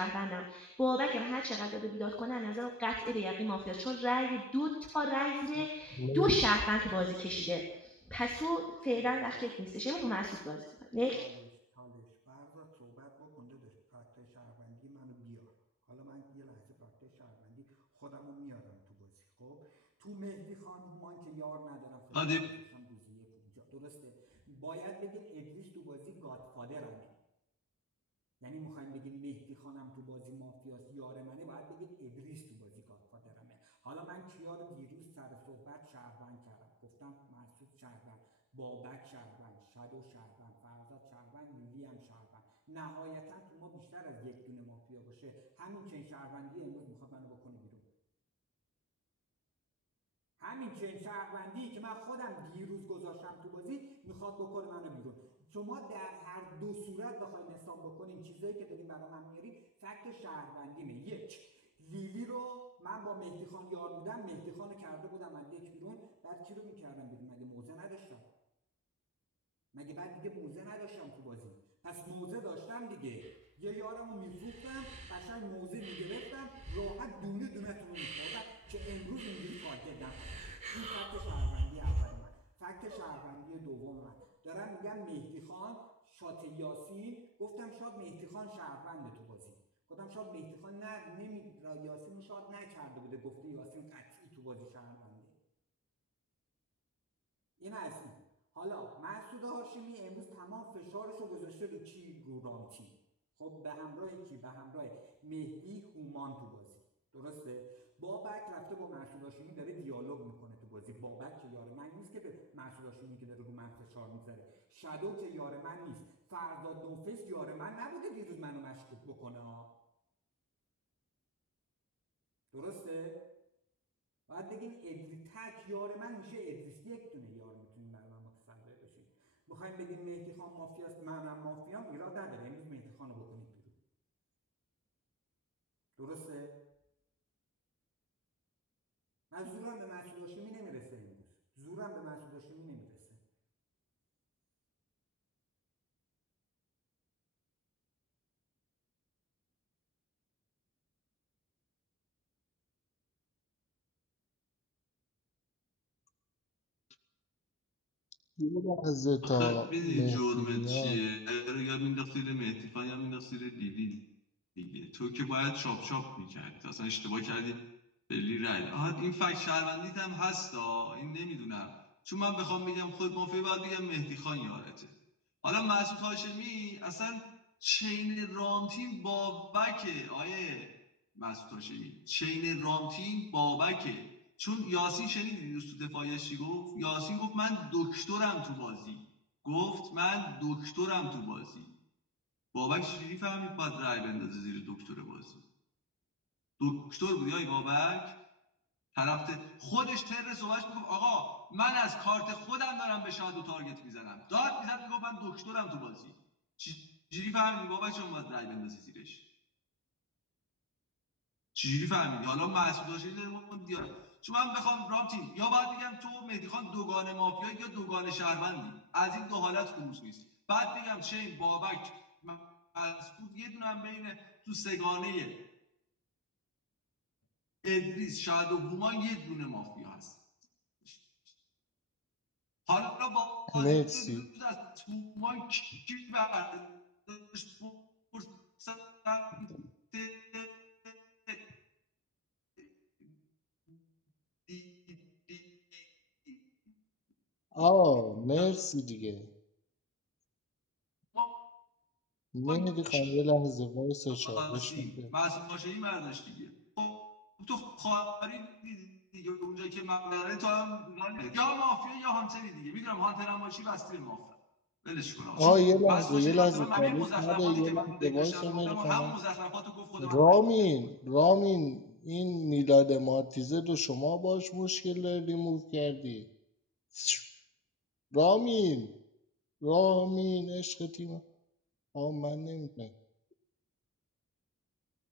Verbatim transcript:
شهروندم. بابک هم هر چقدر داده بیداد کنه از نظر قطع به یقین مافیا، چون رأی دو تا رأی زیر دو شهروند تو بازی کشیده. پس تو فعلا وقتی نیستش اما محسوس بازی کنه. نکس چالش فرض صحبت بکنده داشت فکتای شهروندی منو بیار. حالا من یه لحظه فکتای شهروندی خودمو میارم تو بازی. خب تو مهدی خان من که یار ندارم خودم درسته، باید بگید ادریس تو بازی گادفادرم، یعنی میخوایم بگید مهدی خانم تو بازی مافیاس یار منه، باید بگید ادریس تو بازی گادفادرمه. حالا من کیا رو دیروز سر صحبت شهروند کردم، گفتم مسعود شهروند، بابک شهروند، شادو شهروند، فرزاد شهروند، لیلی هم شهروند. نهایتا تو ما بیشتر از یک دونه مافیا باشه، همین چنین شهروندی امروز میخواد منو بکنه بیرون. همین چنین شهروندی که من خودم دیروز گذاشتم تو بازی میخواد بکنه منو بیرون. شما در هر دو صورت بخواید حساب بکنین چیزایی که دارین برای من میارین فکت شهروندیمه. یک، لیلی رو من با مهدی خان یار بودم، مهدی خان رو کرده بودم من دک بیرون، بعد کی رو میکردم بیرون؟ مگه موزه نداشتم؟ مگه بعد دیگه موزه نداشتم تو بازی؟ پس موزه داشتم دیگه، یه یارمو میفروختم، قشنگ موزه میگرفتم، راحت دونه دونه تون رو میخوردم که امروز اینجوری تارگت نکنم. این فکت شهروندی اول من. فکت شهروندی دوم من، دارم میگم مهدی خان شات یاسین، گفتم شاید مهدی خان شهرونده تو بازی، گفتم شاید مهدی خان نه نمی یاسین شاید نکرده بوده، گفته یاسین قطعی تو بازی شهرونده. این از این. حالا مسعود هاشمی امروز تمام فشارش رو گذاشته رو کی؟ رو رامتین. خب به همراه کی؟ به همراه مهدی هومان تو بازی، درسته؟ بابک رفته با مسعود هاشمی داره دیالوگ میکنه تو بازی. بابک که یار من نیست که به مسعود هاشمی که داره رو من فشار میذاره. شادو که یار من نیست. فرزاد نوفیس یار من نبوده دیروز منو مشکوک بکنه ها. درسته؟ باید بگین ادریس تک یار من میشه ادریس، یک دونه یار میتونیم برای من متصور بشید. میخوایم بگیم مهدی خان مافیاست، منم مافیام، ایراد نداره، امروز مهدی خانو بکنید بیرون. درسته؟ من زورم به مسعود هاشمی نمیرسه امروز. زورم به مسعود هاشمی نمیرسه. یه لحظه تا میدونی جرمت چیه؟ یا مینداخت زیر مهدی خان یا مینداخت زیر لیلی دیگه. تو که باید چاپ چاپ میکردی، تو اصلا اشتباه کردی لیلی رای. آها این فکت شهروندیت هم هستا، این نمیدونم، چون من بخوام بگم خود مافیا باید بگم مهدی خان یارته. حالا مسعود هاشمی اصلا چین رامتین بابکه، آیه مسعود هاشمی چین رامتین بابکه. چون یاسین شنیدی دیروز تو دفاعیش چی گفت؟ یاسین گفت من دکترم تو بازی، گفت من دکترم تو بازی. بابک چجوری فهمید باید رای بندازه زیر دکتر بازی؟ دکتر بودی آی بابک؟ طرف خودش تر صحبتش میگفت آقا من از کارت خودم دارم به شادو تارگت میزنم، داد میزد میگفت من دکترم تو بازی. چجوری فهمیدی بابک چون باید رای بندازی زیرش؟ چجوری فهمیدی؟ حالا مسعود هاشمی داره من دیار، چون من بخوام رامتین یا باید بگم تو مهدی خان دوگانه مافیا یا دوگانه شهروندی، از این دو حالت خروج نیست. بعد بگم چین بابک مسعود، یه دونه هم بین تو سگانه ادریس شادو هومان یه دونه مافیا هست. حالا بازی دیروز از هومان کی برداشت برد سمت آه مرسی دیگه. مهدی خان یه لحظه وایسا چالش میده. مسعود هاشمی برداشت دیگه. تو خاری دیگه اونجا که مداره تو هم یا مافیا یا هانتری دیگه. میدونم هانتر هم باشی بستی به مافیا. ولش کن آقا. یه لحظه یه لحظه همه مزخرفاتی که من تو دکشم گفتم و هم مزخرفاتو گفت خودم. رامین رامین این میلاد مارتیزه رو شما باش مشکل داری ریموو کردی؟ رامین رامین عشق تیم. آه من نمیدونم.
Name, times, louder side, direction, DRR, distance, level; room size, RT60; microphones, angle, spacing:
voice 1, 0.0-11.2, equal, 5° left, -1 dB, 3.2 m, -34 dB
voice 2, 6.0-6.3 158.4-161.0 233.5-234.2 247.5-249.3 252.3-254.7 255.0-255.1 265.4-269.1 270.0-276.2 277.0-277.2 278.1-278.9 279.6-281.2 281.9-282.9, left 3 dB, 30° left, 12 dB, 1.0 m, -29 dB
voice 3, 11.1-11.5 11.7-15.5 15.9-22.4 22.7-27.1 28.4-38.2 38.5-42.4 42.7-47.8 50.4-68.2 69.7-71.5 71.8-73.3 73.6-80.4 80.7-89.5 89.9-95.3 97.6-98.2 98.5-102.9 103.4-106.7 107.1-119.7 122.5-123.2 124.3-133.7 136.0-136.6 139.3-141.2 141.6-143.0, right 2 dB, 65° right, -5 dB, 3.8 m, -47 dB
girl trying to cry quietly, 73.2-73.3 74.0-74.1 74.3-75.4 75.8-77.0 77.6-77.7 77.9-82.4 82.8-83.2 83.9-84.3, right 1 dB, 35° right, 3.6 m, -41 dB
voice 4, 159.2-164.0 164.6-167.5 168.1-171.7 172.1-174.9 175.4-177.2 177.6-180.7 181.1-184.0 184.4-189.0 189.4-191.7 192.5-195.3 196.6-198.0 198.9-201.2 201.5-206.1 206.6-206.8 207.1-209.2 211.5-213.9 214.2-220.2 220.5-221.8 222.2-222.4 222.7-224.1 224.5-225.3 227.6-230.1 230.8-231.0 232.7-234.6 234.9-236.7 237.1-237.7 238.1-238.2 238.6-238.8 239.0-239.5 239.9-240.5 240.8-240.9 241.3-241.4 242.6-242.7 243.0-243.1 243.7-243.8 244.5-245.0 245.3-245.4 245.7-245.8 246.3-246.4 248.4-248.5 251.1-251.3 252.5-252.6 252.9-253.0 254.2-256.5 256.8-256.9 257.4-258.9 259.1-264.2 264.8-265.5 265.9-270.3, left 3 dB, 70° left, 1 dB, 3.4 m, -35 dB
19.0 x 18.0 x 7.6 m, 0.80 s
head